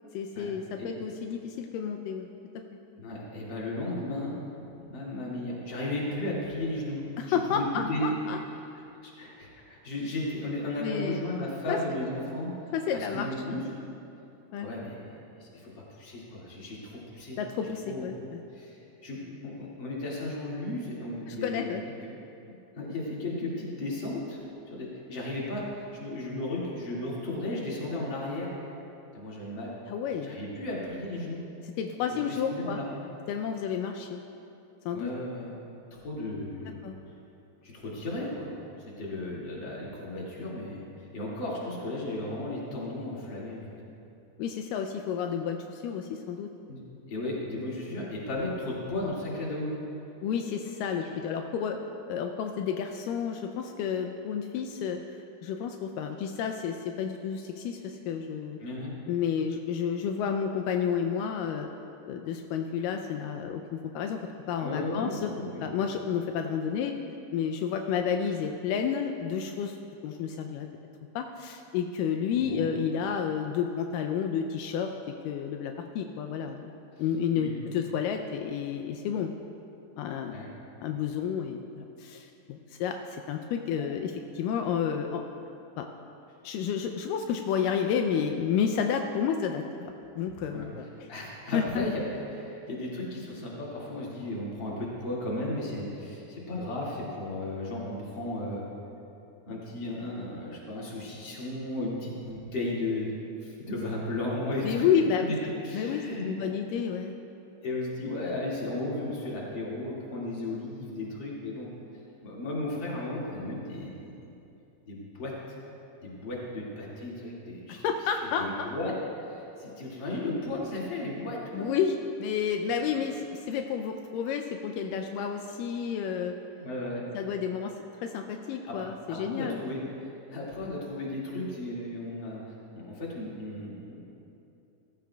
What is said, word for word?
C'est c'est ça peut être aussi difficile que monter, oui, tout à fait. Ouais et bah, le lendemain, mamma mia, j'arrivais plus à plier les genoux, je pouvais plus plier. J j'ai été on est on avait Mais rejoint la ça femme et c'est les enfants ça c'est à de la marche, hein. Saint-Denis. Ouais. Ouais, mais il faut pas pousser, quoi. J'ai j'ai trop Tu as poussé, trop poussé, ouais, trop ouais. je on on on était à Saint-Jean-de-Luz et donc Je il y connais, avait ouais. il y avait quelques petites descentes sur des j'arrivais pas, je me je me re je me retournais, je descendais en arrière, tellement j'avais mal. Ah ouais! J'arrivais plus à plier les genoux. C'était le troisième Je jour, descendais en quoi, arrière. tellement vous avez marché, sans Ouais, doute. ouais, ouais, trop de D'accord. tu te retirais, quoi. C'était le la la la courbature, mais et encore, je pense que là, j'avais vraiment les tendons enflammés, en fait. Oui, c'est ça aussi, il faut avoir de bonnes chaussures aussi, sans doute. Et ouais, des bonnes chaussures et pas mettre trop de poids dans le sac à dos. Oui, c'est ça le truc. Alors pour, heu heu, encore vous êtes des garçons, je pense que pour une fille se je pense qu'on enfin, je dis ça, c'est c'est pas du tout sexiste parce que je Mmh mh. mais je je je vois mon compagnon et moi, heu heu, de ce point de vue-là, ça n'a aucune comparaison. Quand on part en Ouais, ouais, vacances, ouais, bah, ouais. moi je on ne fait pas de randonnée, mais je vois que ma valise est pleine de choses dont je me servirai peut-être pas et que lui, heu, il a, heu, deux pantalons, deux t-shirts et que le la partie, quoi, voilà. Une une Oui. de toilette et et et c'est bon. Un Ouais. un blouson et voilà. Bon, ça, c'est un truc, heu, effectivement, heu, en enfin, je je je je pense que je pourrais y arriver, mais mais ça date, pour moi, ça date, quoi. Donc heu, Ouais. voilà. Après, il y a il y a des trucs qui sont sympas, parfois on se dit: «On prend un peu de poids quand même», mais c'est c'est pas grave, c'est pour, heu, genre on prend, heu, un petit un un je sais pas, un saucisson, une petite bouteille de de vin blanc et Mais oui, bah, oui, c'est mais oui, c'est une bonne idée, ouais. et on se dit: «Ouais, allez, c'est en haut, on se fait l'apéro, on prend des olives, des trucs», mais bon. Moi moi, mon frère, à un moment, il prenait même des des boîtes des boîtes de pâté, tu sais, avec des je dis: «Mais tu fais des boîtes?» c'est tu imagines le poids que ça fait, les boîtes, quoi? Oui, mais bah, oui, mais c c'est fait pour vous retrouver, c'est pour qu'il y ait de la joie aussi, heu, Ouais, ouais, ça ouais. doit être des moments s très sympathiques, Ap quoi, c'est après on a génial. trouvé après on a trouvé des trucs et on a en fait, on on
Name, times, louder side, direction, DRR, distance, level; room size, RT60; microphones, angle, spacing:
voice 1, 0.1-2.3 7.2-8.4 10.8-11.2 11.7-11.8 12.7-13.3 14.5-14.7 17.4-18.4 21.3-21.8 29.9-30.4 31.8-32.8 33.3-34.2 34.9-35.1 36.8-37.0 44.4-46.5 50.2-51.8 52.1-55.0 55.4-58.6 59.1-61.7 62.1-65.3 65.6-67.0 67.3-69.8 70.0-70.7 71.2-76.7 77.0-79.3 80.0-80.4 80.8-85.2 85.8-85.9 86.4-91.1 91.5-91.9 104.6-105.4 105.7-107.1 117.7-119.0 121.5-126.4 127.1-129.6, left 7 dB, 85° left, 5 dB, 2.1 m, -31 dB
voice 2, 3.0-4.4 4.8-7.0 7.3-8.2 9.0-13.6 14.6-17.4 17.9-18.1 18.5-18.8 19.0-21.7 22.7-24.4 24.7-28.5 29.1-29.7 30.2-31.4 32.0-33.0 34.9-35.5 35.9-36.8 37.6-38.5 39.0-40.9 41.1-43.6 46.7-49.7 51.0-51.2 58.6-58.9 64.6-65.7 72.4-72.6 77.3-77.6 80.3-80.5 90.5-92.0 92.3-98.6 99.5-103.1 103.4-104.9 105.2-105.4 105.6-106.6 107.6-111.7 112.2-114.3 114.9-115.6 116.0-117.8 118.4-121.7 126.6-127.0 128.7-128.8 129.1-129.8 130.3-134.0, left 1 dB, 40° left, -5 dB, 2.4 m, -35 dB
16.5 x 14.5 x 2.3 m, 2.8 s
omnidirectional pair, 3.9 m